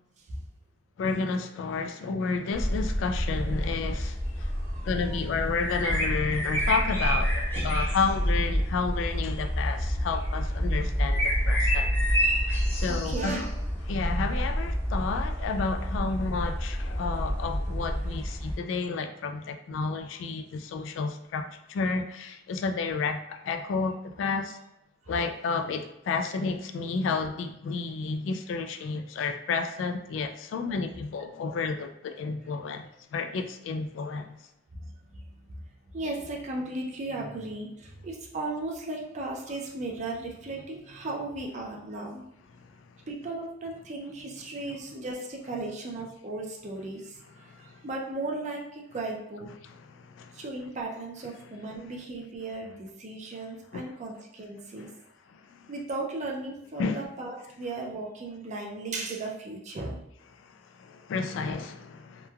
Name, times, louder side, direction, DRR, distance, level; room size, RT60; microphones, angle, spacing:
voice 1, 1.0-4.5 4.8-7.3 7.6-11.9 12.5-13.4 13.9-24.6 25.1-34.4 42.5-42.7 47.4-47.8 49.9-50.4 51.4-51.5 53.7-53.9 54.8-54.9 55.3-55.7 56.8-57.0 60.3-62.3, left 4 dB, 85° left, 8 dB, 0.3 m, -31 dB
sound 1, 2.5-18.5, equal, 10° left, 0.6 m, -28 dB
voice 2, 4.4-5.2 7.3-7.8 12.9-13.5 34.7-34.8 35.1-35.6 35.9-42.2 43.1-49.5 50.3-54.9 55.7-60.0, right 2 dB, 40° right, 0 dB, 0.4 m, -36 dB
3.0 x 2.2 x 2.3 m, 0.86 s
head